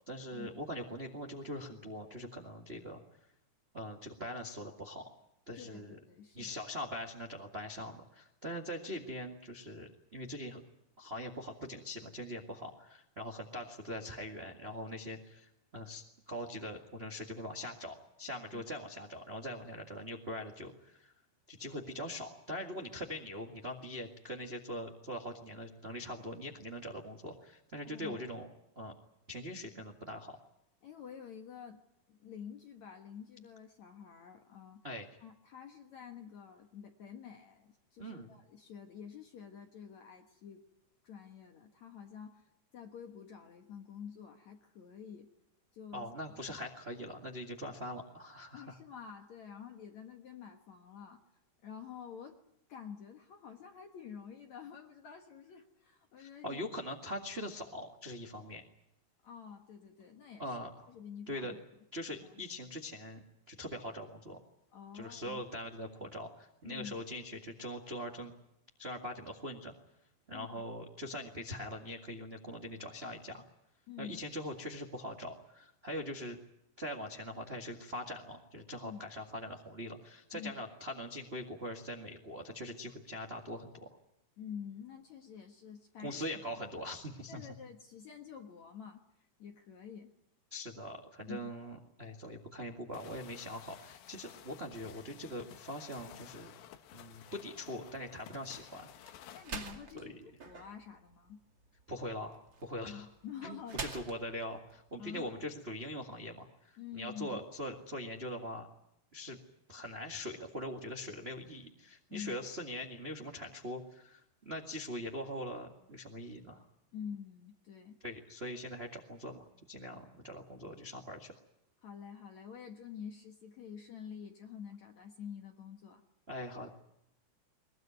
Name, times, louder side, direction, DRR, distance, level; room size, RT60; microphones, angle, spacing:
voice 1, 0.1-3.0 3.7-5.0 5.5-6.0 6.3-10.6 11.0-21.1 21.5-28.5 28.7-28.9 29.3-30.4 34.8-35.1 38.0-38.3 45.9-48.8 56.2-58.6 60.4-60.9 61.3-61.5 61.9-64.4 64.9-68.3 68.8-69.7 70.3-73.4 74.0-76.4 76.8-83.9 86.0-87.5 90.5-96.5 96.9-98.9 99.9-100.3 101.9-103.1 103.4-103.6 103.9-108.7 109.1-109.4 109.7-116.7 118.0-121.3 126.3-126.7, equal, 75° right, 1 dB, 0.5 m, -42 dB
voice 2, 5.6-6.6 18.5-18.6 27.9-28.2 30.8-31.8 32.1-34.8 35.2-40.7 41.0-45.3 45.7-46.1 46.4-46.6 48.5-51.2 51.6-52.4 52.7-56.6 59.2-60.6 60.9-61.6 62.2-62.4 64.7-65.4 66.6-67.0 70.3-70.6 73.9-74.2 78.8-79.1 80.3-80.6 84.4-86.2 87.3-89.0 89.4-90.1 91.3-91.5 99.3-100.1 100.4-101.4 102.8-103.8 105.0-105.3 106.8-107.4 112.1-112.4 116.9-118.0 121.8-126.0, left 7 dB, 60° left, 4 dB, 2.0 m, -48 dB
sound 1, 92.9-99.5, left 11 dB, 85° left, 3.4 m, -54 dB
sound 2, 97.6-105.8, right 4 dB, 35° right, 2.2 m, -48 dB
21.5 x 21.5 x 9.3 m, 0.79 s
omnidirectional pair, 4.9 m